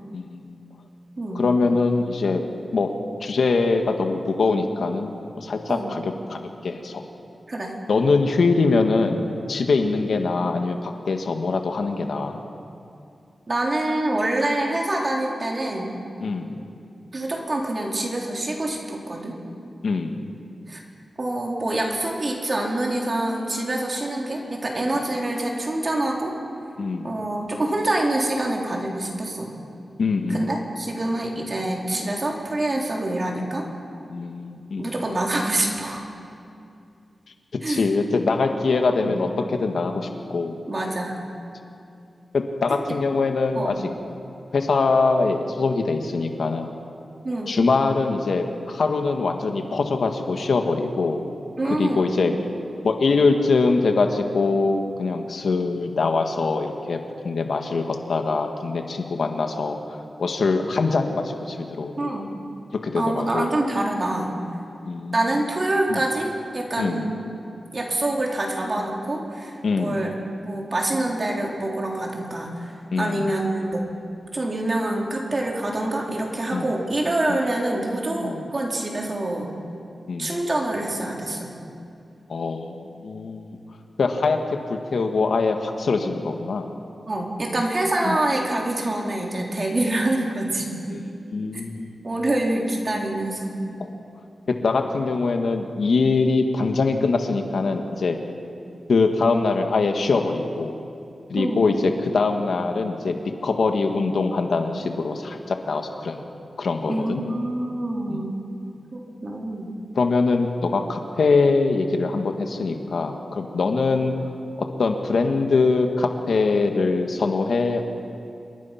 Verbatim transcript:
음. 그러면은 이제 뭐 주제가 너무 무거우니까는 뭐 살짝 어, 가볍, 가볍게 해서. 그래. 너는 휴일이면은 집에 있는 게 나아? 아니면 밖에서 뭐라도 하는 게 나아? 나는 원래 회사 다닐 때는 음, 무조건 그냥 집에서 쉬고 싶었거든. 음, 어, 뭐 약속이 있지 않는 이상 집에서 쉬는 게 약간 에너지를 재충전하고, 음, 어, 조금 혼자 있는 시간을 가지고 싶었어. 음, 음, 근데 지금은 이제 집에서 프리랜서로 일하니까 음, 음. 무조건 나가고 싶어. 그치. 이제 나갈 기회가 되면 어떻게든 나가고 싶고. 맞아. 그, 나 같은 특히, 경우에는 아직 어, 회사에 소속이 돼 있으니까는 응, 주말은 이제 하루는 완전히 퍼져가지고 쉬어버리고, 그리고 이제 음, 뭐 일요일쯤 돼가지고 그냥 슬 나와서 이렇게 동네 마실 걷다가 동네 친구 만나서 뭐 술 한 잔 마시고 집에 들어오고 음. 그렇게 아, 뭐 나랑 되더라고. 좀 다르다. 음, 나는 음, 토요일까지 음, 약간 약속을 다 잡아놓고 음, 뭘, 뭐 맛있는 데를 먹으러 가든가 음, 아니면 뭐 좀 유명한 카페를 가던가 이렇게 음, 하고 일요일에는 음, 무조건 집에서 음. 충전을 했어야 됐어. 어, 그 하얗게 불태우고 아예 확 쓰러지는 거구나. 어, 약간 음, 회사에 가기 전에 이제 데뷔를 하는 거지. 음. 월요일을 기다리면서. 어, 나 같은 경우에는 이 일이 당장에 끝났으니까는 이제 그 다음 날을 아예 쉬어버리고, 그리고 음. 이제 그 다음 날은 이제 리커버리 운동한다는 식으로 살짝 나와서 그런, 그런 거거든. 음. 음, 그렇구나. 그러면은 너가 카페 얘기를 한번 했으니까, 그럼 너는 어떤 브랜드 카페를 선호해?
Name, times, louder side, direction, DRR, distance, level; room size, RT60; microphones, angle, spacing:
voice 1, 0.1-0.6 1.3-2.4 2.7-2.9 3.2-7.0 7.9-12.4 16.2-16.6 19.8-20.2 26.8-27.1 30.0-30.5 34.1-34.9 37.7-40.6 42.3-43.7 44.5-46.7 47.5-51.2 51.6-52.3 52.8-59.8 60.2-61.9 62.8-63.5 64.8-65.2 65.9-66.0 66.8-67.0 69.6-70.0 72.9-73.3 76.5-76.7 78.2-78.4 80.1-80.3 82.3-83.5 84.0-84.4 84.7-86.7 88.0-88.2 90.9-91.0 91.3-92.0 93.8-93.9 94.6-98.2 98.9-100.8 101.3-106.2 106.6-107.2 108.1-108.2 109.9-114.1 114.8-117.8, left 4 dB, 65° left, 4 dB, 1.8 m, -23 dB
voice 2, 13.5-15.9 17.1-19.4 20.7-20.8 21.2-26.4 27.0-29.5 30.3-33.7 34.8-36.0 37.6-37.9 39.0-39.2 40.7-41.2 43.6-43.8 47.2-47.5 51.6-52.2 62.0-62.3 62.9-64.3 65.1-67.1 67.7-70.1 70.5-73.9 74.3-79.5 80.2-81.5 87.1-90.8 92.0-93.6 101.3-101.6 106.9-108.4 108.9-109.7, right 1 dB, 35° right, -1 dB, 3.8 m, -26 dB
27.5 x 22.0 x 5.9 m, 2.5 s
wide cardioid pair, 155°, 0 cm